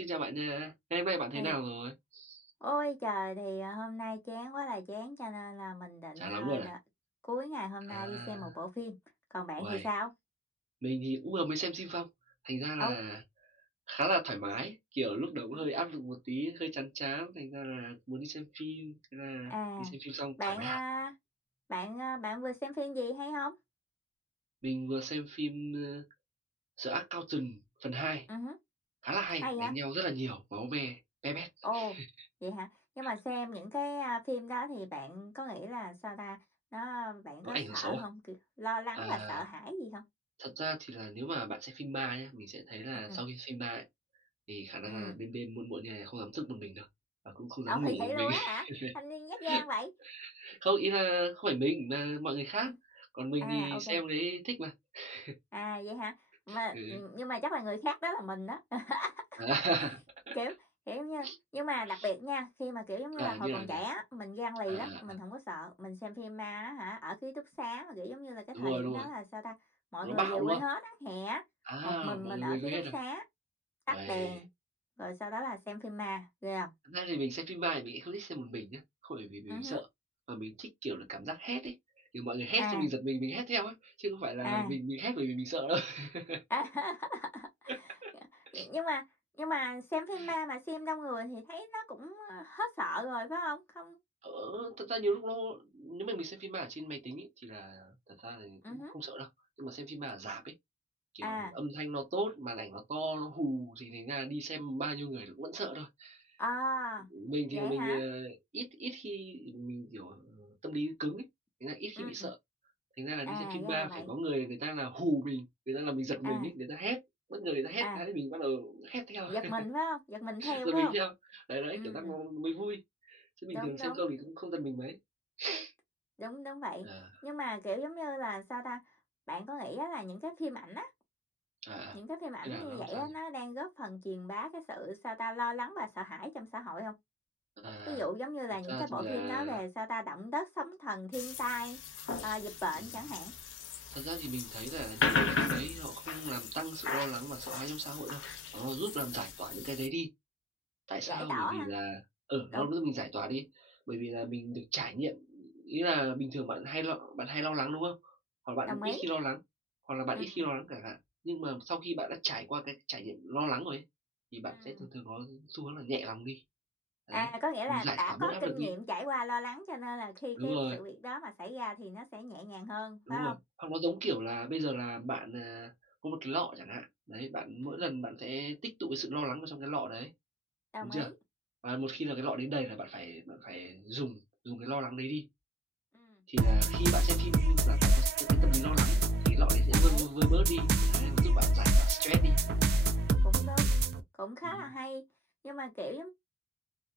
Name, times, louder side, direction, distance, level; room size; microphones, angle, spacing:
voice 1, 0.0-2.5 6.2-6.7 7.9-8.5 9.6-9.9 10.8-12.1 12.4-13.2 13.9-20.8 24.6-26.0 26.8-28.3 29.0-31.5 31.7-32.0 33.0-33.1 37.4-38.0 38.9-39.4 40.4-43.9 44.5-46.9 47.2-48.9 49.4-49.6 50.1-55.4 56.5-57.0 59.4-60.0 60.3-60.4 61.2-61.4 61.9-62.1 63.1-63.8 64.7-65.1 68.5-69.1 70.0-70.6 71.7-72.9 73.9-74.3 76.9-79.9 80.3-81.8 82.1-86.4 87.7-88.1 88.5-88.7 90.2-90.3 94.2-99.3 99.6-100.5 101.1-106.2 107.1-111.3 111.6-112.4 113.0-117.0 117.3-119.4 120.4-122.8 123.1-125.0 125.4-125.7 126.8-127.1 131.6-132.0 132.4-133.1 137.6-138.0 138.7-139.6 142.8-143.0 143.9-148.2 148.5-150.1 150.9-152.0 152.3-158.1 158.5-159.4 159.9-161.0 161.2-163.8 164.3-166.4 167.1-167.3 167.7-168.7 170.4-170.8 173.1-173.3 173.6-175.7 176.0-180.1 180.8-181.1 181.6-185.3 186.3-192.4 194.4-194.7, right 2 dB, 35° right, 0.7 m, -37 dB
voice 2, 2.6-6.8 7.3-9.0 9.3-10.1 12.8-13.0 15.5-15.7 19.4-19.9 20.4-21.1 21.7-23.5 28.3-28.6 29.4-29.7 31.6-32.0 32.4-32.7 33.0-36.4 36.7-38.2 38.6-40.0 42.9-43.2 44.9-45.2 47.7-48.6 48.9-49.9 53.4-54.0 55.5-56.1 56.5-59.4 60.3-60.5 60.9-61.3 61.5-69.5 69.9-71.4 71.8-73.2 74.1-74.5 75.0-76.7 79.5-79.8 82.6-82.9 84.4-84.7 86.5-87.5 88.5-89.0 89.4-94.0 98.6-98.9 101.2-101.5 106.4-107.1 107.5-108.0 112.0-112.3 113.3-114.1 116.2-116.5 117.8-118.0 119.3-120.9 121.7-122.1 123.5-124.0 126.2-126.9 127.2-128.8 129.3-130.9 131.9-136.9 137.9-141.8 142.2-143.3 151.1-151.7 152.5-152.7 158.7-159.0 160.1-160.2 164.5-164.8 167.1-173.4 180.7-181.1 185.9-186.2 189.7-190.1 193.2-193.8 194.2-195.0 195.4-196.1, left 1 dB, 10° left, 0.6 m, -38 dB
sound 1, 141.1-149.9, left 4 dB, 70° left, 0.6 m, -37 dB
sound 2, 186.4-194.0, right 1 dB, 55° right, 0.4 m, -26 dB
2.8 x 2.2 x 2.4 m
head